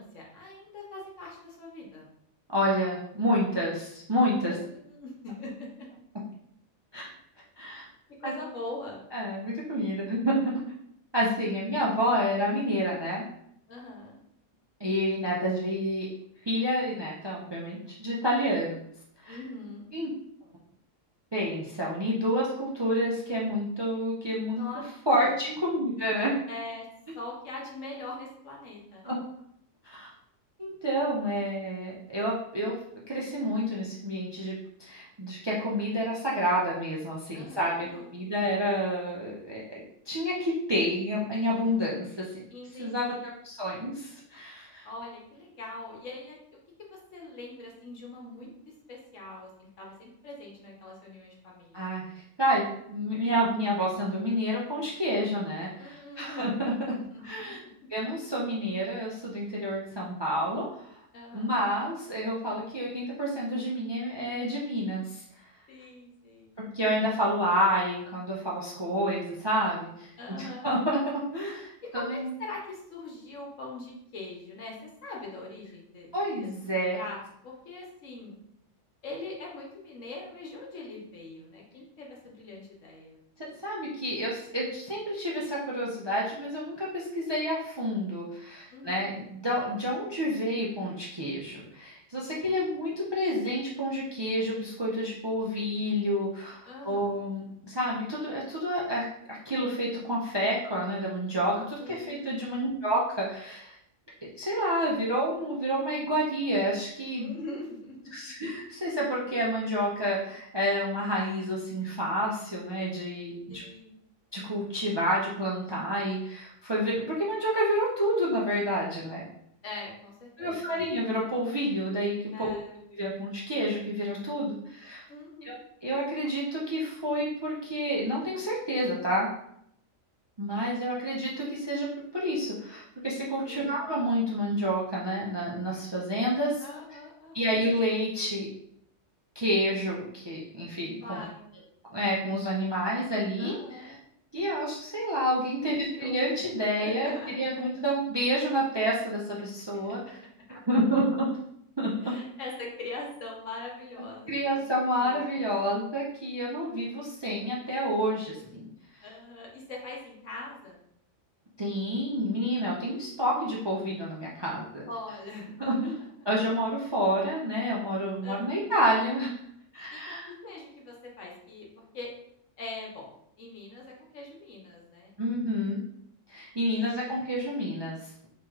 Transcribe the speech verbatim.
ainda fazem parte da sua vida? Olha, muitas, muitas. Que coisa boa. É, muita comida. Assim, a minha avó era mineira, né, e neta de filha e neta, obviamente, de italianos. Uhum. En pensa, unir duas culturas que é muito que é muito Nossa. forte em comida, né. É só o que há de melhor nesse planeta. Então, eh, eu eu cresci muito nesse ambiente de de que a comida era sagrada mesmo, assim, sabe, a Aham. comida era, eh eh, tinha que ter em a em abundância, assim, não precisava ter Entendi. opções. Olha, que legal. E aí, o que que você lembra, assim, de uma muito especial, assim, que estava sempre presente naquelas reuniões de família? Ai, ai, minha minha avó sendo mineira, o pão de queijo, né. Hum. Eu não sou mineira, eu sou do interior de São Paulo, Aham. mas eu falo que oitenta por cento de mim é é de Minas. Sim, sim. Porque eu ainda falo "ai" quando eu falo as coisas, sabe. Aham. E como é que Então será que surgiu o pão de queijo, né, você sabe da origem de Pois desse é. prato? Porque, assim, ele é muito mineiro, mas de onde ele veio, né, quem que teve essa brilhante ideia? Você sabe que eu s eu sempre tive essa curiosidade, mas eu nunca pesquisei a fundo, né, Uhum. da de onde veio o pão de queijo. Só sei que ele é muito presente, pão de queijo, biscoito de polvilho, Aham. ou sabe, tudo é tudo a aquilo feito com a fécula, né, da mandioca, tudo que é Uhum. feito de mandioca, eh, sei lá, virou um virou uma iguaria, acho que não sei se é porque a mandioca é uma raiz, assim, fácil, né, de de Sim. de cultivar, de plantar e foi vir porque mandioca virou tudo na verdade, né. É, com Virou certeza. farinha, virou polvilho, daí que o polvilho É. vira pão de queijo, que vira tudo. Eu Uhum. eu acredito que foi porque não tenho certeza, tá, mas eu acredito que seja por por isso, porque se Sim. cultivava muito mandioca, né, na nas fazendas, Aham, e aham. aí leite, queijo, que enfim, com Claro. é, com os animais ali, Aham. e eu acho que, sei lá, alguém teve a Misturou. brilhante ideia, eu queria muito dar um beijo na testa dessa pessoa. Essa criação maravilhosa. Criação maravilhosa que eu não vivo sem até hoje, assim. Aham. E você faz em casa? Tem, menina, eu tenho estoque de polvilho na minha casa. Olha. Hoje eu moro fora, né, eu moro moro na Aham. Itália. E e que queijo que você faz? Que porque, eh, bom, em Minas é com queijo Minas, né. Uhum. Em Minas é com queijo Minas.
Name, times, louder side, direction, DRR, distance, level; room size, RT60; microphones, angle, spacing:
voice 1, 0.0-2.1 4.4-5.9 8.2-9.0 13.7-14.1 19.3-19.8 24.5-24.9 25.2-25.3 26.5-26.9 27.1-29.2 37.3-38.2 42.5-43.3 44.8-46.4 46.8-48.5 48.9-51.9 55.8-56.5 56.9-57.7 61.1-61.6 65.7-66.6 70.2-70.7 71.8-76.1 76.4-76.5 76.9-77.2 77.4-78.3 79.0-83.2 88.7-89.1 92.3-92.7 96.6-97.2 101.8-102.7 107.2-108.0 113.5-114.0 119.6-120.8 122.3-122.8 125.1-125.5 133.5-133.8 136.6-137.5 141.0-141.5 143.4-144.0 145.6-146.4 146.8-147.7 150.0-150.1 152.0-155.5 159.0-160.8 164.9-166.1 168.2-168.7 169.9-172.1 172.6-173.1 173.4-175.1 176.7-177.2, left 2 dB, 80° left, -1 dB, 1.3 m, -42 dB
voice 2, 2.5-4.6 6.9-7.1 7.6-7.9 8.2-8.3 9.1-10.5 11.1-13.3 14.8-16.1 16.4-18.8 19.2-19.4 19.9-20.1 21.3-24.7 25.1-26.3 29.0-29.2 29.8-30.1 30.6-32.8 33.1-37.9 38.1-42.3 42.8-44.9 51.7-56.7 57.2-57.6 57.9-61.0 61.3-65.2 66.6-70.1 70.4-72.3 76.1-77.0 83.4-103.8 104.2-107.3 108.1-113.6 114.3-119.2 120.4-122.5 122.9-125.0 125.4-129.3 130.4-136.6 137.3-138.5 139.3-141.2 141.9-143.8 144.3-150.2 150.5-151.3 151.8-152.2 154.3-158.7 161.6-164.8 165.7-165.9 166.3-169.3 169.7-170.3 175.2-175.8 176.3-178.1, equal, 40° right, -5 dB, 0.4 m, -29 dB
3.0 x 2.9 x 3.6 m, 0.73 s
omnidirectional pair, 1.3 m